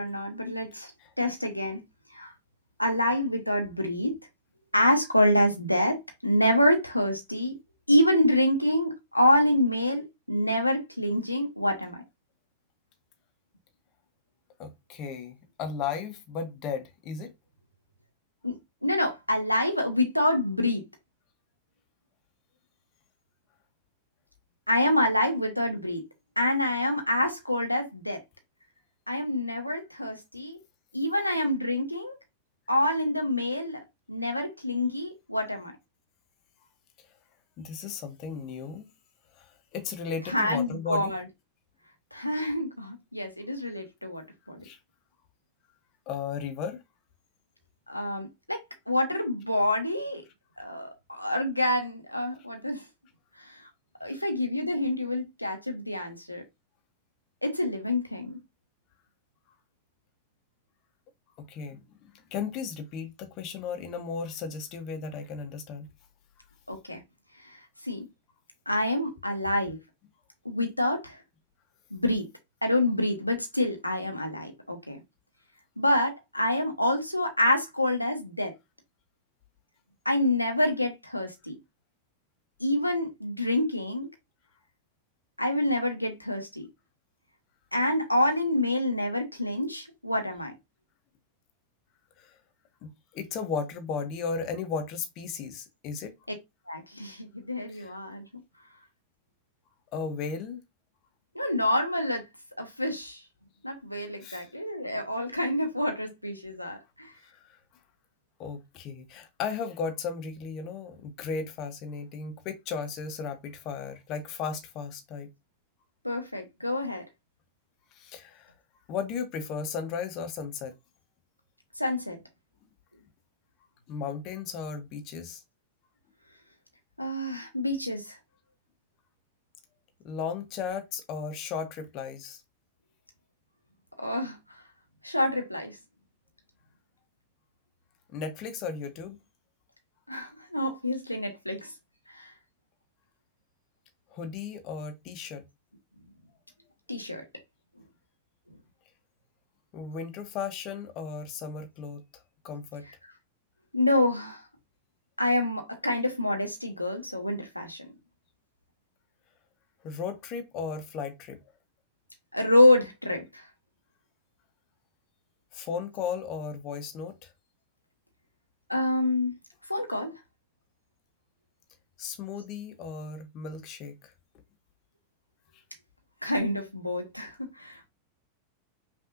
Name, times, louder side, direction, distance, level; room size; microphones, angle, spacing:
voice 1, 0.0-0.9 1.2-1.8 2.1-2.3 2.8-4.1 4.7-6.0 6.2-7.5 7.9-12.0 18.4-18.6 18.8-20.8 24.7-26.0 26.4-28.2 29.1-30.6 30.9-32.2 32.7-33.8 34.1-35.7 40.3-41.2 42.1-44.6 47.9-48.6 48.9-50.2 50.6-52.8 53.4-53.6 54.0-56.4 57.4-58.4 66.7-67.0 67.9-68.0 68.7-69.8 70.4-71.2 71.9-72.2 72.6-75.0 75.8-78.5 80.0-81.6 82.6-84.1 85.4-86.7 87.7-90.5 96.7-98.2 101.3-102.2 102.6-103.2 103.6-107.1 116.0-117.0 121.8-122.2 127.0-128.2 134.0-134.4 135.0-135.8 140.1-141.7 142.1-142.3 146.9-147.2 153.7-154.4 155.2-157.8 162.3-163.4 168.7-169.3 169.7-170.1 176.2-177.9, left 1 dB, 90° left, 0.8 m, -27 dB
voice 2, 14.6-17.3 37.6-38.9 39.3-41.1 44.6-44.8 46.1-46.8 54.1-54.2 61.4-65.9 92.2-92.4 92.8-96.2 97.7-98.0 99.9-100.6 104.2-104.5 107.2-107.6 108.4-115.3 117.9-118.5 118.9-120.7 123.9-125.4 130.0-132.4 138.1-139.2 144.1-145.4 149.7-152.8 159.8-161.4 165.5-167.3 172.0-174.1 175.5-175.6, left 6 dB, 40° left, 0.8 m, -35 dB
5.4 x 2.6 x 2.5 m
figure-of-eight pair, 90°, 0 cm